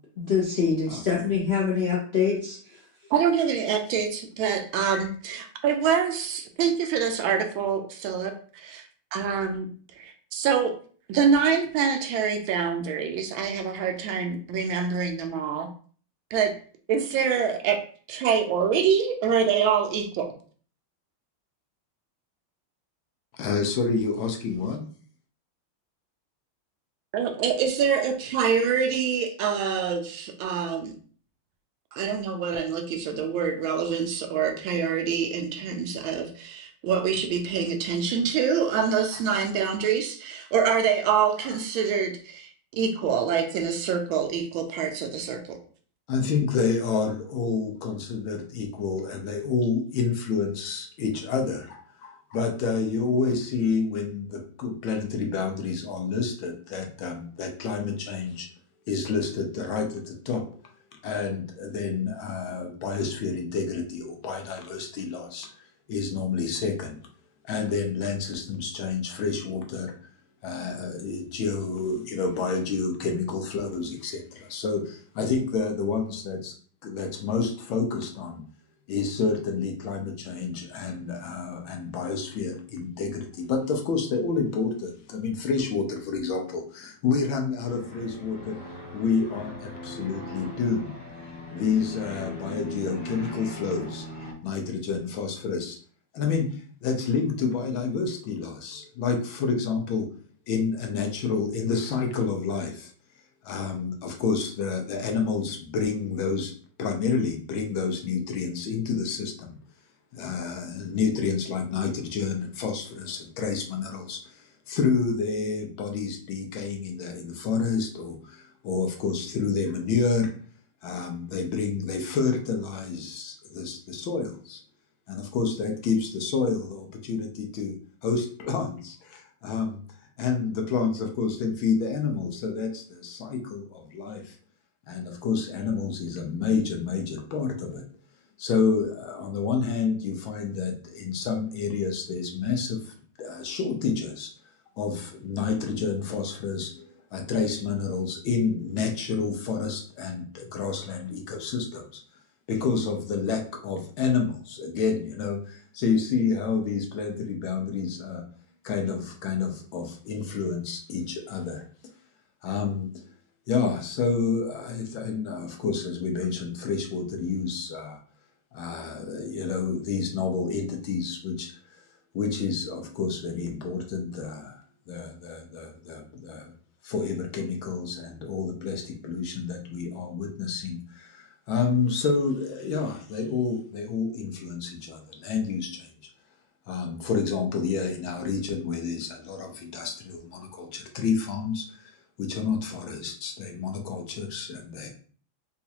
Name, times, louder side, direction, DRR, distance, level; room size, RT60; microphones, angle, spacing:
voice 1, 0.2-2.8, left 6 dB, 65° left, -5 dB, 0.6 m, -25 dB
voice 2, 0.9-1.3 4.9-5.0 23.3-24.8 39.1-39.4 41.4-41.6 46.1-58.5 58.9-60.5 61.0-67.0 67.4-69.9 70.4-76.5 76.8-78.4 78.9-88.6 88.9-91.0 91.5-94.1 94.4-95.8 96.1-100.1 100.5-102.9 103.4-109.6 110.1-120.3 120.8-124.6 125.1-129.8 130.2-134.4 134.9-137.8 138.4-144.3 144.8-152.0 152.5-158.2 158.6-161.6 162.4-163.0 163.5-168.0 168.5-171.8 172.1-174.6 174.9-176.5 176.8-185.9 186.7-191.9 192.2-194.9, left 5 dB, 85° left, 3 dB, 1.5 m, -29 dB
voice 3, 3.1-8.8 9.1-9.7 10.0-10.8 11.1-15.7 16.3-16.5 16.9-17.8 18.1-20.3 27.1-30.9 31.9-45.6, right 7 dB, 85° right, 6 dB, 1.4 m, -25 dB
sound 1, 87.6-94.3, left 1 dB, 45° left, 1.5 m, -39 dB
4.2 x 2.4 x 2.8 m, 0.43 s
omnidirectional pair, 2.1 m